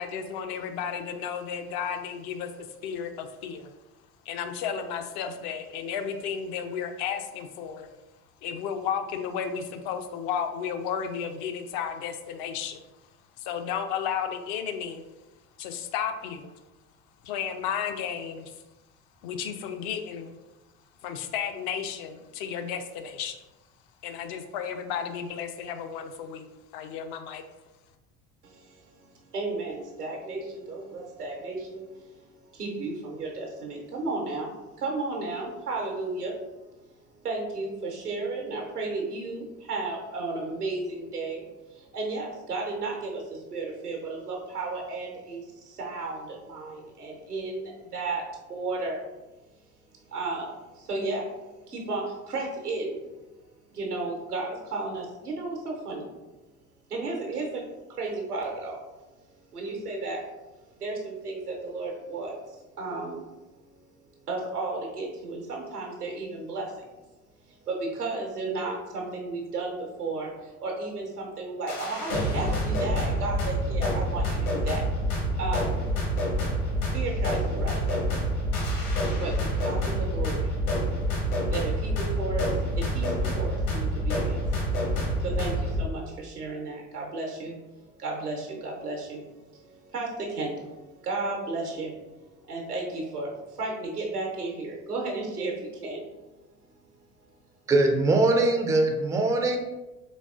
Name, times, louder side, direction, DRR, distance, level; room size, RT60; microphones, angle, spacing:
voice 1, 0.0-3.7 4.3-7.9 8.4-12.8 13.4-15.1 15.6-16.6 17.2-18.6 19.2-20.4 21.0-23.4 24.0-26.4 26.7-27.4, left 7 dB, 50° left, 7 dB, 0.5 m, -33 dB
voice 2, 28.4-36.9 37.2-48.2 48.5-49.0 50.1-53.0 53.5-56.1 56.9-57.6 58.0-58.8 59.4-60.2 60.7-63.9 64.3-66.9 67.5-74.8 75.1-75.8 76.8-78.0 79.2-80.5 81.5-84.7 85.2-87.6 88.0-91.9 92.2-96.1, right 3 dB, 90° right, 0 dB, 0.9 m, -34 dB
sound 1, 71.7-85.8, equal, 70° left, 1.3 m, -27 dB
voice 3, 97.7-99.6, right 2 dB, 10° right, 3 dB, 0.3 m, -22 dB
3.9 x 3.4 x 2.4 m, 1.1 s
figure-of-eight pair, 65°, 44 cm